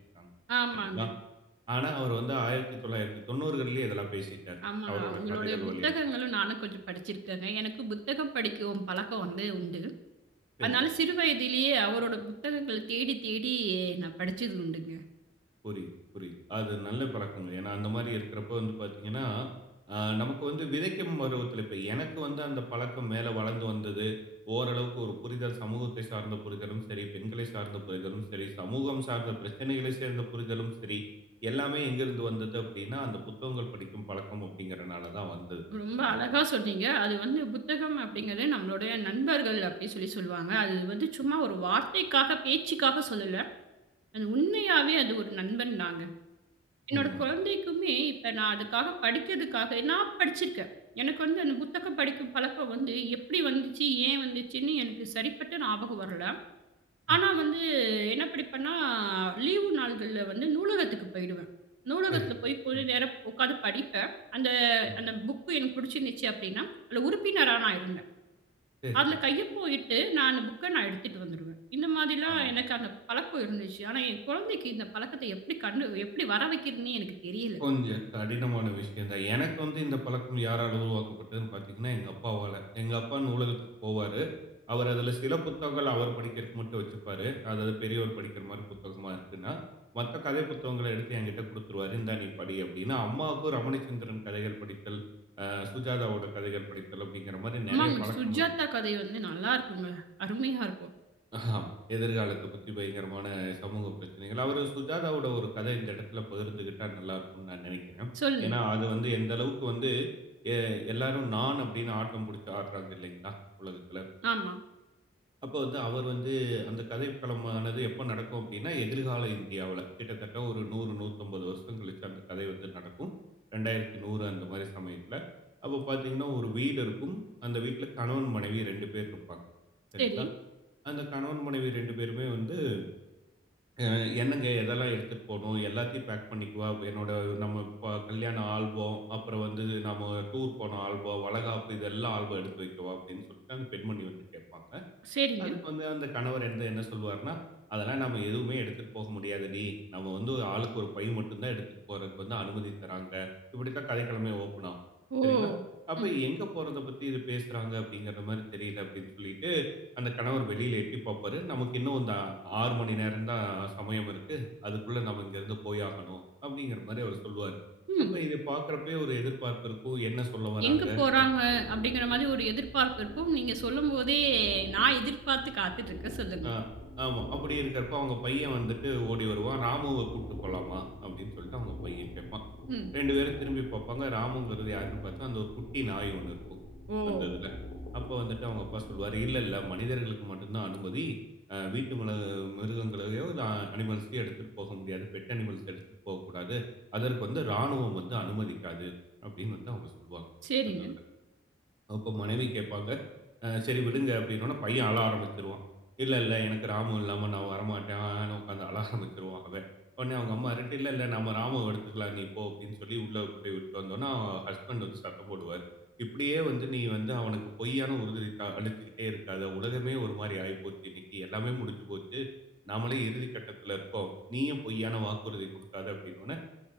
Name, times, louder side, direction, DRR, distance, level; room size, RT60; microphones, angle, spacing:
voice 1, 0.5-1.2 4.6-9.9 10.6-15.0 35.7-43.5 44.1-46.1 46.9-50.7 51.0-56.4 57.1-61.5 61.9-68.0 68.9-77.6 97.7-100.9 108.2-108.6 114.2-114.6 130.0-130.3 145.1-145.6 155.1-155.6 156.0-156.1 167.9-168.2 170.6-176.5 182.7-182.9 186.9-187.3 200.4-201.0, right 5 dB, 80° right, 8 dB, 0.4 m, -30 dB
voice 2, 1.7-4.6 4.9-5.9 10.6-10.8 15.6-19.5 19.9-24.2 24.5-31.0 31.4-35.6 36.0-36.2 46.9-47.2 62.1-62.3 62.7-62.8 64.8-65.0 68.8-69.0 72.2-72.5 77.6-81.1 81.3-84.3 84.7-89.6 89.9-95.0 95.4-98.5 101.3-108.1 108.4-110.1 110.4-114.1 115.4-123.1 123.5-125.2 125.6-129.4 129.9-130.3 130.8-132.9 133.8-144.8 145.4-147.4 147.7-154.8 155.2-155.5 155.9-159.7 160.0-167.6 168.1-171.2 176.4-176.6 177.0-182.4 182.9-186.4 187.0-187.5 187.9-191.2 191.5-196.6 196.9-198.9 199.2-200.3 200.7-200.9 201.9-203.0 203.4-205.6 206.0-209.6 210.0-215.6 216.0-222.3 222.7-226.4, right 1 dB, 25° right, 5 dB, 0.6 m, -34 dB
sound 1, 170.7-189.9, left 1 dB, 50° left, 0.6 m, -44 dB
6.7 x 5.7 x 3.2 m, 1.0 s
head